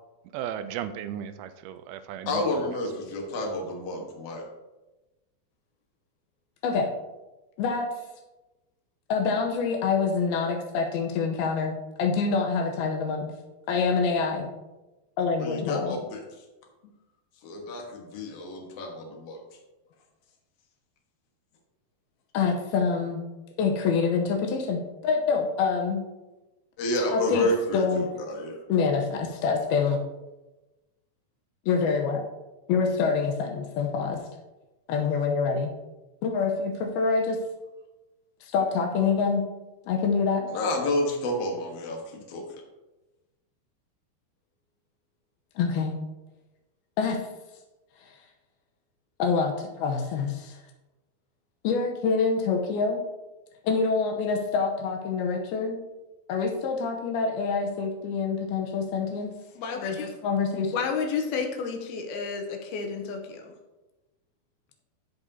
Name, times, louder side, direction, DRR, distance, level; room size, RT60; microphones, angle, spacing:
voice 1, 0.3-2.8, right 10 dB, 80° right, 10 dB, 2.4 m, -36 dB
voice 2, 2.3-4.5 15.4-16.2 17.4-19.4 26.8-28.6 40.4-42.6, left 1 dB, 55° left, 0 dB, 1.8 m, -30 dB
voice 3, 9.1-11.7 12.0-13.3 13.7-14.5 15.2-16.0 22.3-23.2 23.6-26.1 27.1-28.1 28.7-30.0 31.7-32.2 32.7-34.2 34.9-35.7 36.2-37.4 38.5-39.4 39.9-40.4 45.6-46.0 47.0-47.2 49.2-50.6 51.6-53.0 53.6-55.8 56.3-63.5, left 5 dB, 80° left, 3 dB, 2.7 m, -26 dB
15.5 x 5.2 x 2.8 m, 1.1 s
omnidirectional pair, 4.5 m